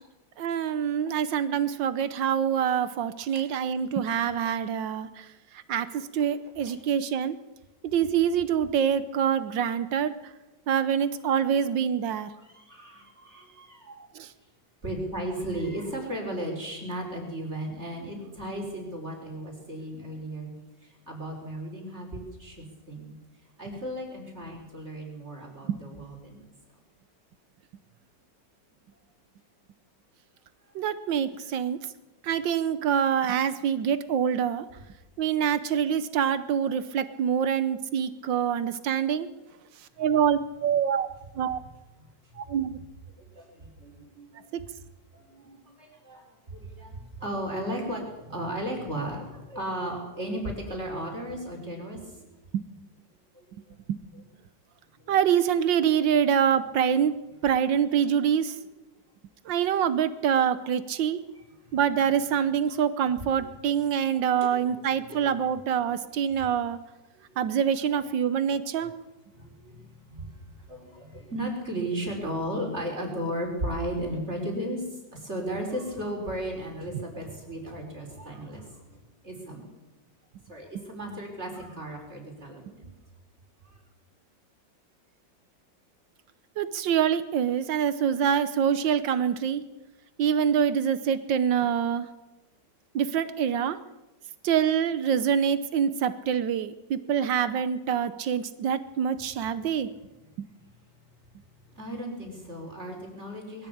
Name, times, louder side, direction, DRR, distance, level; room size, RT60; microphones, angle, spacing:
voice 1, 0.4-5.3 5.5-7.3 7.9-10.1 10.7-12.3 14.1-14.3 25.7-25.8 30.7-31.8 32.2-34.6 35.2-39.3 40.0-41.1 41.4-41.6 42.4-42.8 44.5-44.6 52.5-52.6 53.9-54.0 55.1-57.1 57.4-58.6 59.5-61.2 61.7-66.8 67.4-68.9 86.6-89.6 90.2-92.1 92.9-93.8 94.4-99.9 100.4-100.5, right 8 dB, 80° right, 13 dB, 1.6 m, -25 dB
voice 2, 12.3-14.0 14.8-20.5 20.8-23.1 23.6-26.4 42.2-42.3 43.2-44.5 45.1-52.3 53.3-53.5 57.1-57.2 61.3-61.8 62.7-62.8 63.3-63.4 64.4-64.5 65.1-65.5 67.2-67.3 67.9-68.0 68.5-68.6 69.3-78.8 79.2-79.6 80.5-82.9 83.6-83.7 101.7-103.7, right 1 dB, 35° right, 1 dB, 5.6 m, -35 dB
22.0 x 13.5 x 8.7 m, 1.1 s
omnidirectional pair, 2.0 m